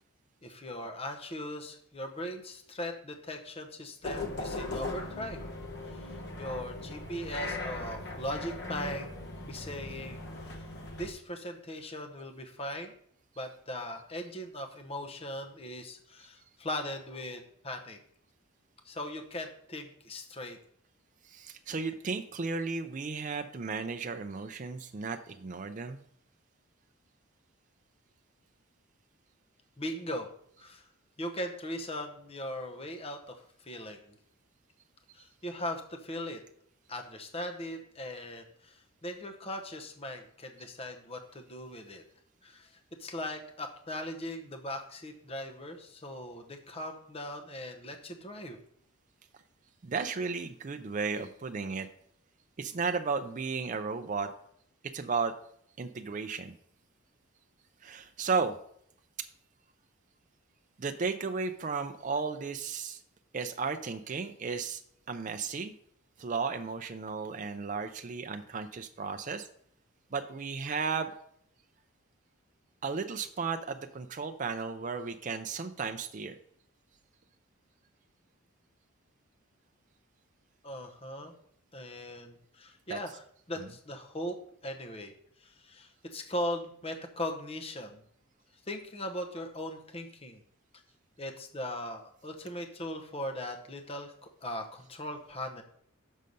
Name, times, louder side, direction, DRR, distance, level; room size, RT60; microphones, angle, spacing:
voice 1, 0.4-5.4 5.9-9.1 9.4-10.2 10.5-10.6 11.0-12.9 13.4-18.0 18.8-20.6 29.8-30.9 31.2-34.2 35.1-36.4 36.9-42.0 42.4-48.6 80.6-81.3 81.7-85.1 85.4-88.0 88.7-90.4 91.2-95.6, left 1 dB, 25° left, 5 dB, 0.8 m, -39 dB
sound 1, 4.0-11.1, left 2 dB, 50° left, 1.0 m, -39 dB
voice 2, 21.2-26.0 49.8-51.9 52.6-54.3 54.9-55.3 55.8-56.5 57.8-58.6 60.8-63.0 63.3-64.8 65.1-65.7 66.2-69.5 70.1-71.1 72.8-76.4 82.9-83.0, right 5 dB, 35° right, 7 dB, 0.4 m, -34 dB
6.4 x 5.5 x 5.3 m, 0.68 s
head